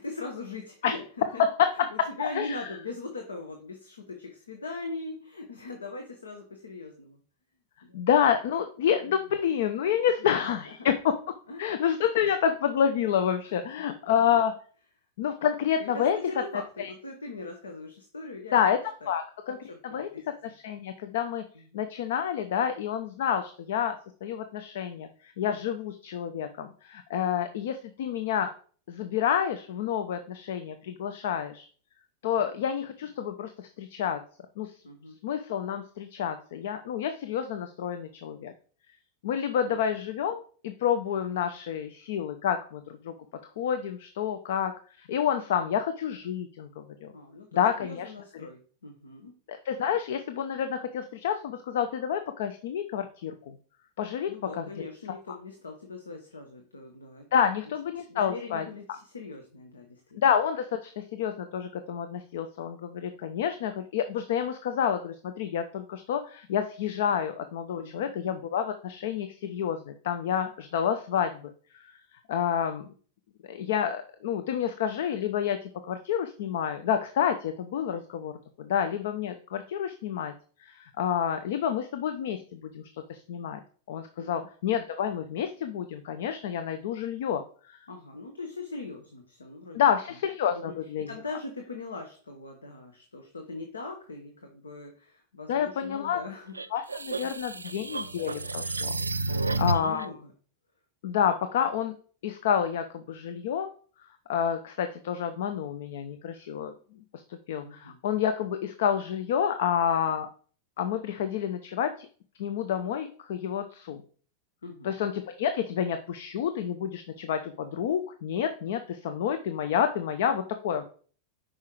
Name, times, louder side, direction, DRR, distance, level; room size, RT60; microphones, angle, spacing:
voice 1, 0.0-1.4 1.7-7.2 7.8-8.0 9.1-9.2 10.7-10.9 11.5-11.7 13.4-13.5 14.1-14.4 15.8-18.7 19.0-19.1 19.7-20.2 21.5-21.8 32.2-32.4 34.8-35.2 39.7-39.8 47.1-49.4 54.3-57.3 58.1-60.2 67.7-68.1 84.2-84.5 87.9-89.8 90.5-96.6 97.2-97.3 97.5-97.7 99.3-100.3 107.6-108.0 114.6-114.9, left 3 dB, 75° left, 4 dB, 0.9 m, -41 dB
voice 2, 1.4-1.9 2.2-2.7 7.9-11.1 11.6-14.5 15.2-16.2 16.8-16.9 18.5-18.8 19.1-19.6 19.8-20.1 20.4-21.4 21.7-28.5 28.9-31.7 32.2-34.2 34.6-34.8 35.2-38.5 39.2-43.1 43.6-44.7 45.0-47.1 47.5-48.1 49.5-53.6 54.0-54.6 55.3-55.4 57.3-58.6 60.1-71.5 71.9-72.0 72.3-72.9 73.5-78.3 78.6-80.3 80.6-82.8 83.1-83.6 83.9-87.4 87.7-87.8 89.7-91.1 95.5-96.2 96.7-100.1 101.0-101.9 102.2-103.7 104.3-106.7 107.1-110.3 110.8-112.1 112.4-114.0 114.8-120.8, left 8 dB, 55° left, 9 dB, 0.5 m, -29 dB
sound 1, 96.5-100.0, right 2 dB, 80° right, 0.3 m, -31 dB
5.5 x 5.0 x 4.6 m, 0.43 s
figure-of-eight pair, 90°, 0 cm